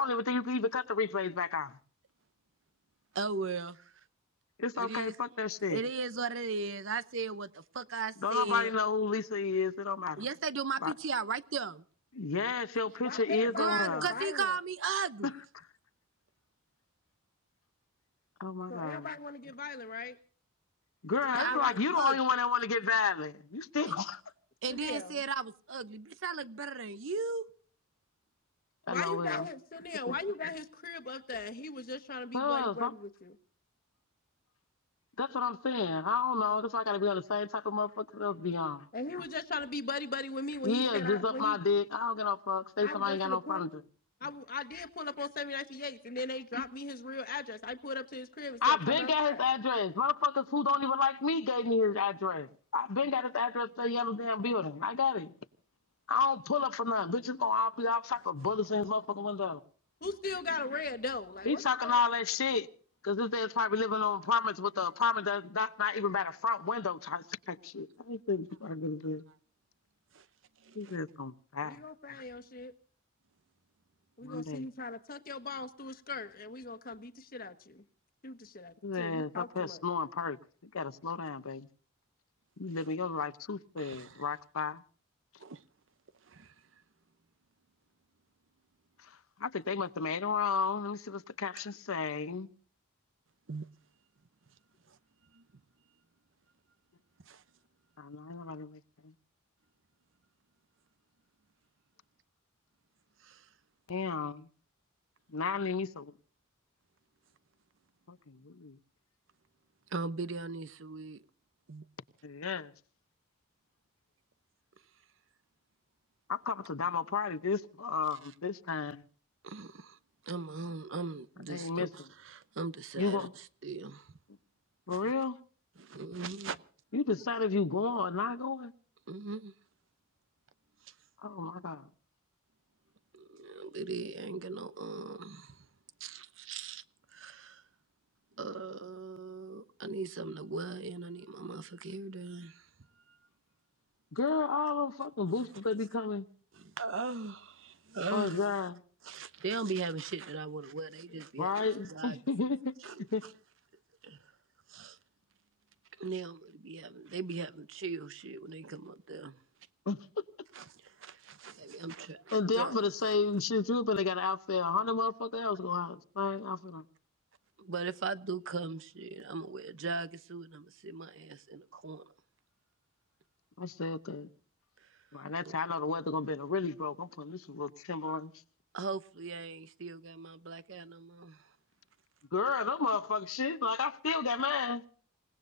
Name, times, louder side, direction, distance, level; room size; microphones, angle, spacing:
voice 1, 0.0-1.7 4.6-5.8 8.2-10.3 10.8-10.9 12.1-14.1 15.2-15.3 18.4-19.1 21.0-24.2 28.9-29.5 32.3-32.9 35.2-38.9 40.6-43.7 48.6-55.3 56.1-59.6 61.5-62.7 63.0-69.2 70.8-71.8 74.2-74.7 78.8-80.4 80.7-81.7 82.6-84.8 89.4-92.5 98.0-98.8 103.9-104.5 105.3-106.1 108.1-108.8 112.2-112.7 116.3-119.0 121.5-121.9 123.0-123.3 124.9-125.4 126.9-128.7 131.2-131.8 144.1-146.3 148.1-148.8 151.4-152.7 153.1-153.2 159.9-160.0 162.3-166.8 173.6-174.3 175.1-178.3 182.3-184.8, left 5 dB, 85° left, 0.9 m, -31 dB
voice 2, 3.1-3.8 4.8-5.2 5.7-8.7 10.2-11.8 13.5-15.3 21.4-22.2 24.6-27.5 70.1-70.2 70.7-71.0 83.8-84.2 85.4-85.6 86.3-86.5 93.5-93.7 95.3-95.4 97.3-97.4 103.2-103.4 109.9-111.2 111.7-111.8 119.4-120.0 120.3-124.1 124.9-125.1 125.8-126.6 129.1-129.5 133.1-135.5 136.0-136.8 137.1-137.6 138.4-142.6 146.5-148.5 149.0-152.2 152.8-153.1 154.0-154.2 154.7-155.0 156.0-159.4 160.5-160.7 161.0-162.8 167.6-172.1 175.4-175.5 178.7-181.4, right 4 dB, 60° right, 0.8 m, -38 dB
voice 3, 13.0-14.6 18.7-20.2 21.1-21.8 24.7-25.2 28.9-33.3 38.9-41.6 42.8-43.6 44.2-49.4 60.0-62.0 71.6-72.7 74.2-77.8 78.2-79.8, left 3 dB, 45° left, 1.3 m, -39 dB
28.0 x 18.0 x 2.7 m
head